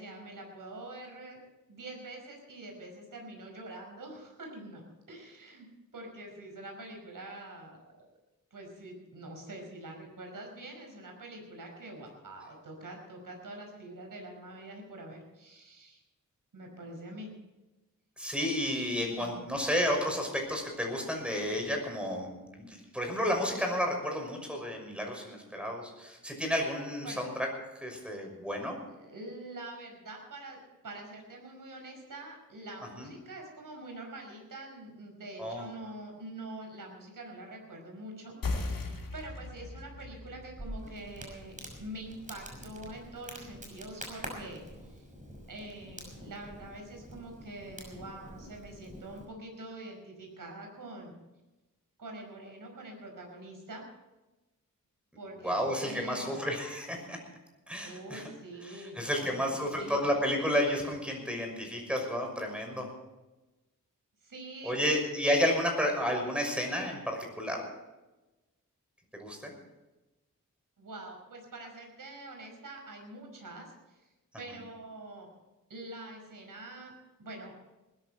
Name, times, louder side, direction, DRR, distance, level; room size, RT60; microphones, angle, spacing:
voice 1, 0.0-1.4 1.7-4.8 5.1-5.7 5.9-7.9 8.5-16.0 16.5-17.3 19.1-19.4 27.0-27.3 28.9-45.1 45.5-51.1 52.0-53.9 55.2-56.4 57.8-60.0 64.2-64.8 65.7-65.8 70.8-74.1 74.4-75.3 75.7-76.9 77.2-77.6, right 1 dB, 75° right, 2 dB, 5.3 m, -45 dB
voice 2, 18.2-27.3 27.8-28.8 33.0-33.1 35.4-35.7 55.4-57.2 57.7-58.2 58.6-62.9 64.6-67.7 69.1-69.5, equal, 5° right, 2 dB, 6.0 m, -31 dB
sound 1, 38.4-43.5, left 3 dB, 90° left, 2.8 m, -40 dB
Crackle, 40.6-49.3, right 1 dB, 20° right, 5.8 m, -46 dB
20.0 x 14.0 x 4.5 m, 1.1 s
wide cardioid pair, 85°, 33 cm